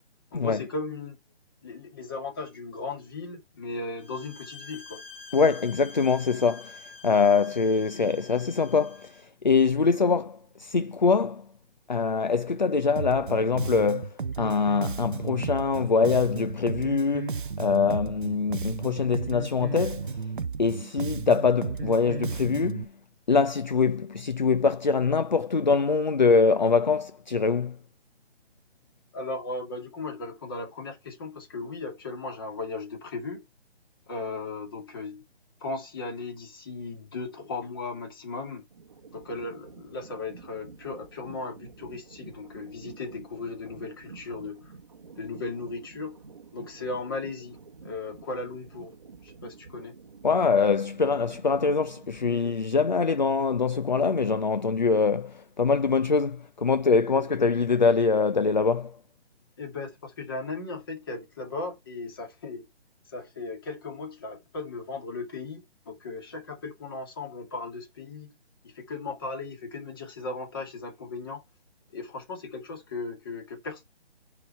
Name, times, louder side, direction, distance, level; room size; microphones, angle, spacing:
voice 1, 0.3-1.2 1.6-5.0 29.1-33.4 34.1-35.2 35.6-38.6 39.1-44.7 45.2-46.1 46.5-47.6 47.8-48.9 49.2-49.9 52.3-52.4 57.1-57.4 59.6-62.7 63.1-68.3 68.6-71.4 71.9-73.8, left 3 dB, 20° left, 2.1 m, -36 dB
sound 1, 4.0-9.3, left 3 dB, 60° left, 1.5 m, -47 dB
voice 2, 5.3-11.5 11.9-20.2 20.6-22.9 23.3-27.8 50.2-59.0, left 5 dB, 45° left, 0.5 m, -24 dB
Bass guitar, 13.0-22.8, right 5 dB, 50° right, 0.5 m, -34 dB
sound 2, 38.7-52.9, right 5 dB, 30° right, 1.1 m, -49 dB
9.5 x 4.6 x 4.4 m
hypercardioid pair, 175°, 33 cm